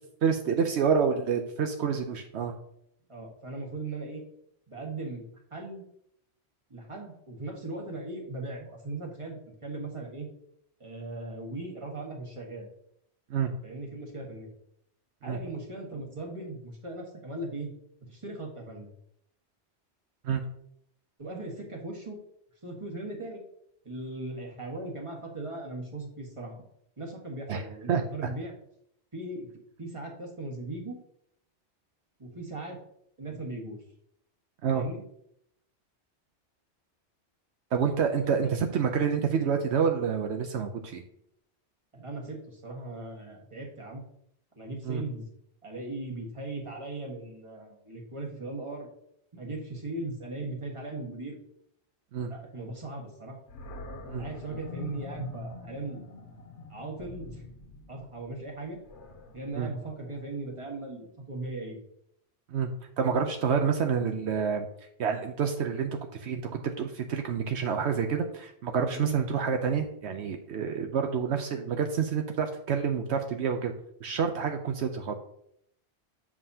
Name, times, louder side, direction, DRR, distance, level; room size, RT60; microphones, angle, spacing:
voice 1, 0.2-2.5 13.3-13.5 15.2-15.4 20.2-20.4 27.5-27.6 27.9-28.0 34.6-34.8 37.7-41.0 44.8-45.0 52.1-52.3 54.1-54.2 59.6-59.7 62.5-62.7 63.0-64.7 65.0-73.7 74.0-75.2, right 6 dB, 75° right, 5 dB, 0.9 m, -28 dB
voice 2, 3.1-4.2 4.7-5.8 6.7-10.3 10.8-12.7 13.6-14.5 15.2-17.7 18.1-18.9 21.2-22.2 22.6-23.4 23.8-26.6 27.0-28.5 29.1-29.5 29.8-31.0 32.2-32.8 33.2-33.8 34.7-35.0 38.2-38.4 41.9-44.0 44.5-45.3 45.6-48.9 49.3-51.4 52.2-53.3 54.2-56.0 56.7-57.4 57.9-58.8 59.3-61.8 68.9-69.2, right 2 dB, 25° right, -1 dB, 1.6 m, -38 dB
Animal, 53.5-60.6, left 3 dB, 85° left, 1.3 m, -45 dB
7.5 x 7.2 x 2.8 m, 0.72 s
omnidirectional pair, 1.1 m